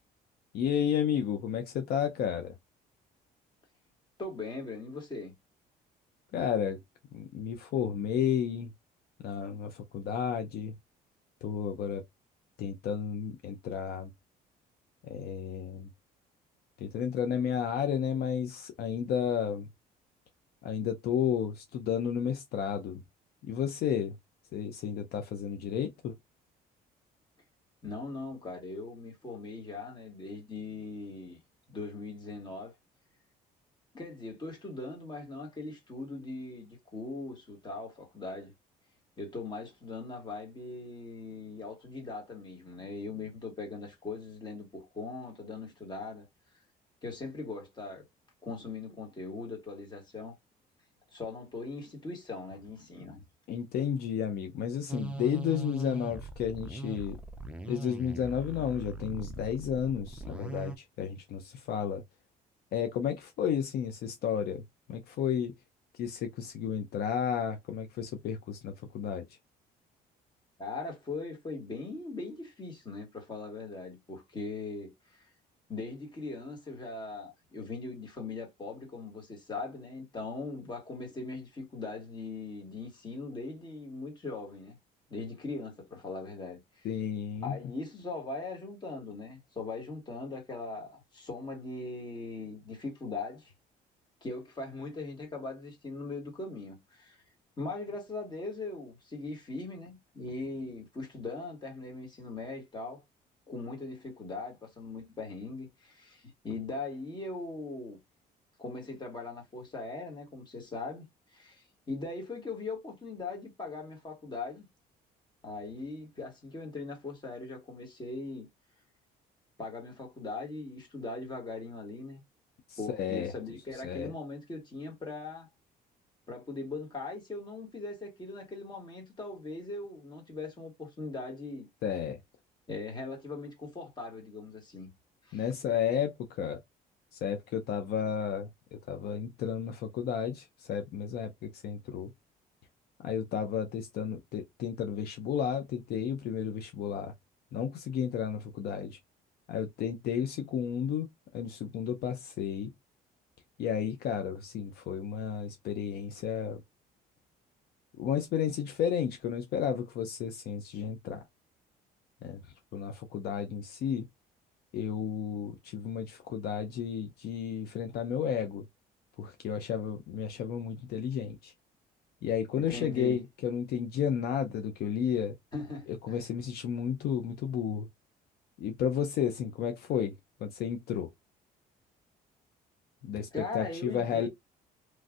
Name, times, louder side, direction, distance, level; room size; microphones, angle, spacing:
voice 1, 0.5-2.6 6.3-6.8 7.1-8.7 9.2-10.7 11.4-12.0 12.6-14.1 15.0-15.9 16.8-19.7 20.6-23.0 23.4-24.2 24.5-26.1 53.5-57.2 57.7-62.0 62.7-64.6 64.9-65.5 66.0-69.3 86.8-87.6 122.7-123.3 123.8-124.1 131.8-132.2 135.3-136.6 137.1-138.5 138.9-142.1 143.0-147.1 147.5-149.0 149.5-151.1 151.3-152.7 153.6-156.6 158.0-161.2 162.2-162.4 162.7-164.1 164.7-168.7 169.2-171.5 172.2-175.3 176.0-177.9 178.6-180.1 180.4-181.1 183.0-183.3 183.5-184.3, left 8 dB, 70° left, 0.6 m, -32 dB
voice 2, 4.2-5.3 27.8-31.4 31.7-32.7 33.9-38.5 39.2-46.3 47.0-48.0 48.4-50.3 51.1-53.2 70.6-75.3 75.7-84.8 85.1-86.9 87.4-93.5 94.2-97.2 97.6-103.0 103.5-108.0 108.6-111.0 111.3-114.7 115.4-118.5 119.6-122.2 122.8-125.5 126.3-131.7 132.7-134.9 135.2-135.5 172.6-173.2 175.5-176.2 183.3-184.3, left 3 dB, 25° left, 1.6 m, -40 dB
sound 1, 54.9-60.8, right 2 dB, 5° right, 0.4 m, -40 dB
3.2 x 2.5 x 2.4 m
cardioid pair, 110°, 17 cm